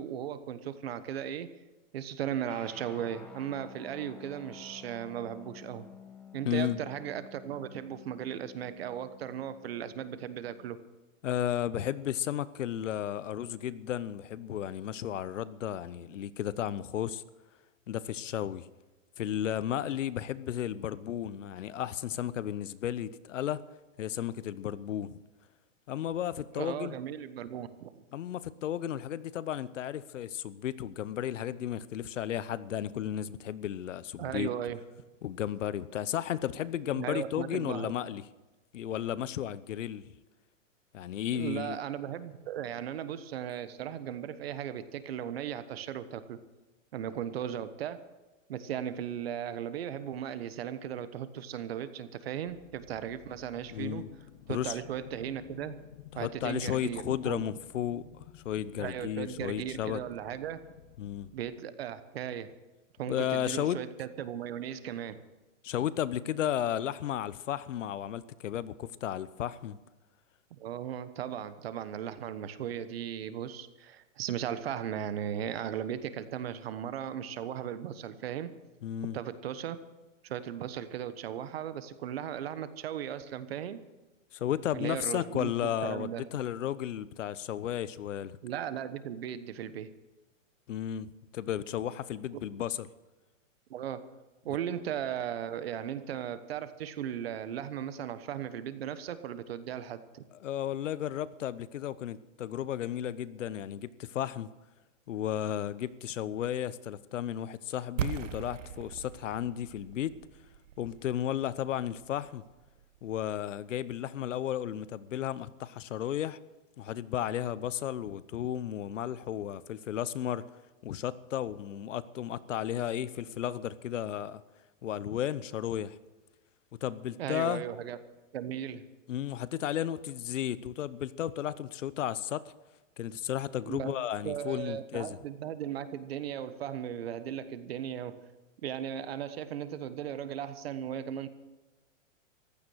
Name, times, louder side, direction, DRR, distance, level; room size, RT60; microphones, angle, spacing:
voice 1, 0.0-1.5 1.9-5.9 6.3-10.8 26.5-28.0 34.2-34.8 36.9-37.9 41.3-46.4 46.9-48.0 48.5-54.1 54.5-55.8 56.1-57.4 58.8-60.6 61.3-62.5 63.0-65.2 70.5-78.5 79.1-79.8 80.2-83.8 84.7-85.5 85.8-86.2 88.4-89.9 92.3-92.4 93.7-94.1 94.4-100.2 127.2-128.0 128.3-128.8 133.7-133.9 134.2-138.2 138.6-141.3, right 9 dB, 50° right, 13 dB, 1.2 m, -37 dB
sound 1, 2.5-10.7, left 5 dB, 5° left, 1.2 m, -52 dB
voice 2, 6.5-6.8 11.2-17.2 17.9-18.7 19.2-23.6 24.0-25.2 25.9-26.9 28.1-34.5 35.2-38.2 38.7-40.0 40.9-41.8 53.7-54.1 54.5-54.8 56.1-60.0 61.0-61.3 63.1-63.8 65.6-69.8 78.8-79.2 84.3-88.4 90.7-92.9 100.4-104.5 105.1-110.2 110.8-112.4 113.0-116.4 116.8-120.4 120.8-124.4 124.8-126.0 126.8-127.6 129.1-132.4 133.0-135.2, left 11 dB, 70° left, 17 dB, 0.9 m, -34 dB
sound 2, 52.5-61.6, left 11 dB, 40° left, 1.1 m, -53 dB
sound 3, 108.0-113.7, right 8 dB, 70° right, 1.3 m, -40 dB
15.0 x 12.0 x 6.4 m, 1.1 s
hypercardioid pair, 170°, 39 cm